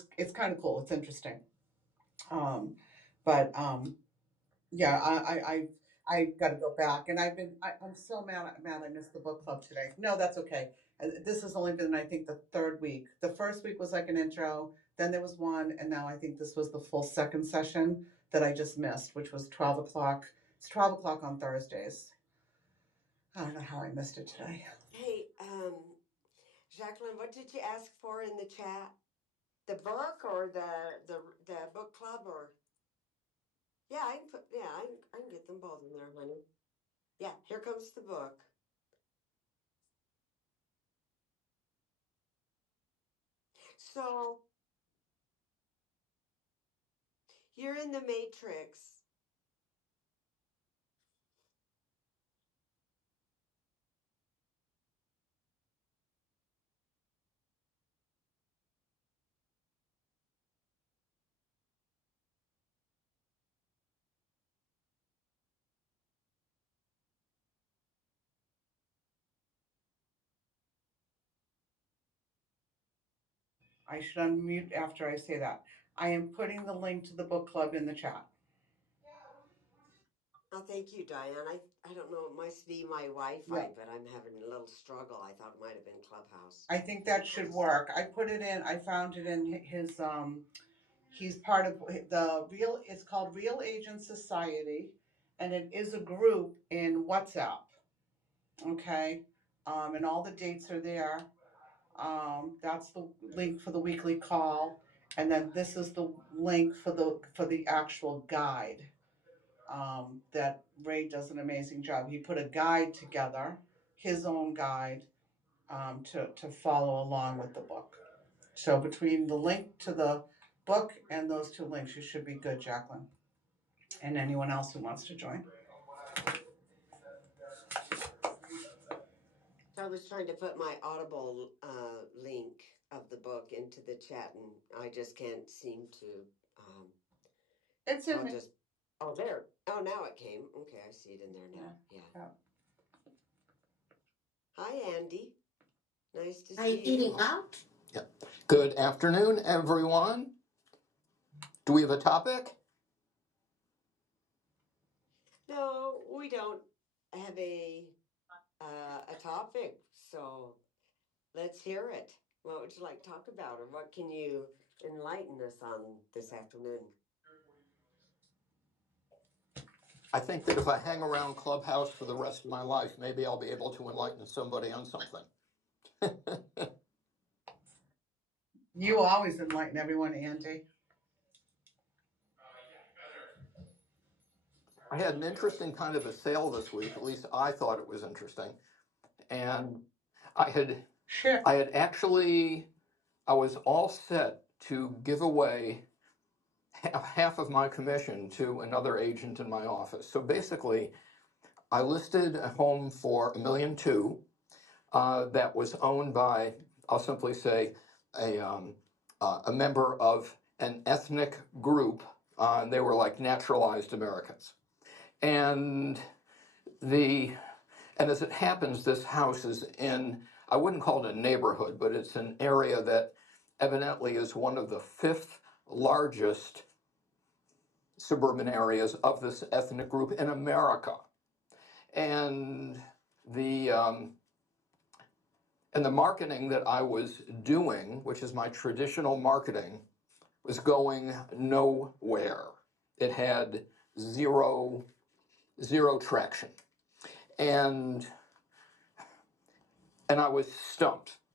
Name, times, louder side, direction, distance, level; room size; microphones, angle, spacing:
voice 1, 0.0-1.4 2.2-3.9 4.7-5.7 6.1-10.7 11.0-14.7 15.0-18.0 18.3-20.3 20.6-22.1 23.3-24.8 73.9-78.2 79.0-79.4 83.5-83.6 86.7-90.4 91.1-94.9 95.4-97.6 98.6-99.2 99.7-101.2 101.6-104.7 105.2-108.9 109.6-113.6 114.0-115.0 115.7-118.2 118.5-120.2 120.7-123.0 123.9-126.5 127.0-129.0 137.9-138.3 141.5-141.7 142.1-142.3 151.3-151.4 167.3-167.4 170.5-170.6 171.1-171.3 172.0-172.1 173.9-174.1 175.0-175.1 178.7-180.6 182.4-183.7 184.8-185.6 186.0-186.1 186.5-187.1 191.1-191.4, right 2 dB, 10° right, 1.1 m, -35 dB
voice 2, 24.9-26.0 26.4-28.9 29.7-32.5 33.9-34.2 34.5-36.4 37.2-38.3 43.6-44.4 47.3-48.9 80.5-86.7 87.3-87.4 129.7-136.3 136.6-136.9 138.1-138.5 139.0-142.1 144.5-145.3 146.1-147.1 155.5-156.6 157.1-157.9 158.6-160.5 161.3-162.2 162.4-166.9, left 6 dB, 75° left, 0.6 m, -42 dB
voice 3, 146.6-147.6 147.9-150.3 151.7-152.4 170.1-175.0 176.0-176.7 184.9-188.5 189.3-189.8 190.4-190.8 191.4-192.6 193.3-194.3 194.6-195.8 196.7-200.9 201.7-204.2 204.5-204.6 204.9-206.5 206.9-207.7 208.1-208.7 209.2-214.5 214.9-216.1 216.8-223.0 223.6-225.4 225.7-226.5 228.0-231.0 231.6-232.9 233.3-234.1 235.7-239.8 240.4-242.5 243.0-243.6 244.0-244.8 245.6-246.5 247.0-248.2 249.0-249.1 250.1-251.2, left 3 dB, 15° left, 0.5 m, -31 dB
2.2 x 2.1 x 3.2 m
hypercardioid pair, 55°, 18 cm